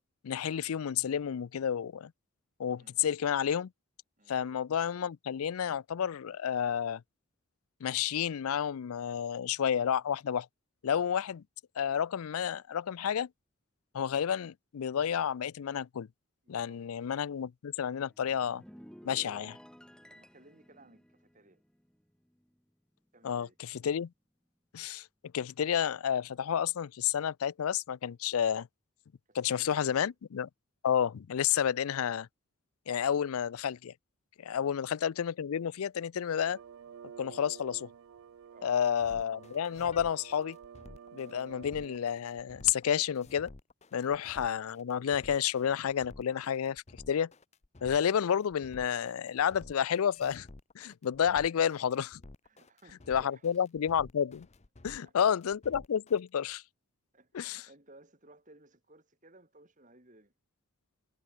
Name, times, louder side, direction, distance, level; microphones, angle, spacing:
voice 1, 0.2-2.1 2.6-3.7 4.3-7.0 7.8-10.5 10.8-11.4 11.8-13.3 13.9-16.1 16.5-18.6 19.0-19.6 23.2-24.1 24.7-25.1 25.3-28.7 29.3-30.5 30.8-32.3 32.9-33.9 34.4-36.6 37.2-37.9 38.6-40.6 41.1-43.5 43.9-47.3 47.8-50.5 50.7-52.2 53.1-54.5 54.8-56.6 57.3-57.6, left 8 dB, 80° left, 0.4 m, -30 dB
voice 2, 16.4-16.8 20.1-21.6 23.1-23.6 29.3-30.1 34.5-34.7 38.5-38.8 43.9-44.1 52.4-53.5 54.8-55.1 57.1-60.3, right 2 dB, 35° right, 3.7 m, -59 dB
sound 1, 18.1-22.7 23.0-23.3, equal, 5° left, 2.3 m, -55 dB
sound 2, 36.3-42.0, right 7 dB, 70° right, 0.4 m, -51 dB
sound 3, 39.0-56.2, left 2 dB, 30° left, 0.7 m, -52 dB
head